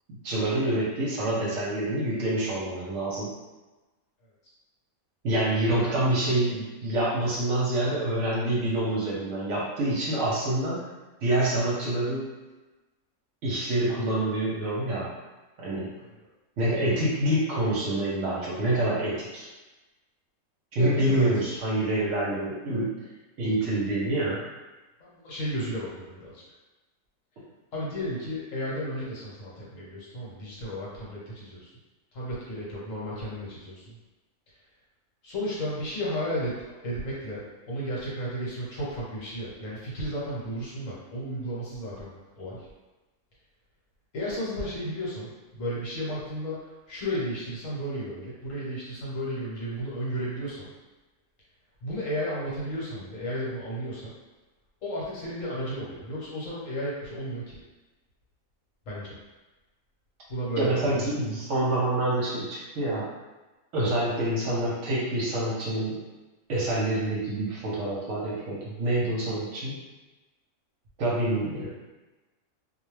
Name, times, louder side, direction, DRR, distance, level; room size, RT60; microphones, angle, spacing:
voice 1, 0.1-3.3 5.2-10.8 11.2-12.3 13.4-15.1 15.6-15.9 16.6-19.5 20.7-22.9 23.4-24.4 60.6-63.1 63.7-66.0 66.5-69.8 71.0-71.7, right 1 dB, 65° right, -5 dB, 0.9 m, -27 dB
voice 2, 16.0-16.3 20.8-21.6 25.0-26.4 27.7-31.7 32.1-34.0 34.5-34.6 35.2-42.7 44.1-50.7 51.8-54.1 54.8-57.6 58.9-59.2 60.3-60.9 71.4-71.7, equal, 65° left, -6 dB, 1.1 m, -33 dB
2.4 x 2.1 x 3.1 m, 1.1 s
omnidirectional pair, 1.5 m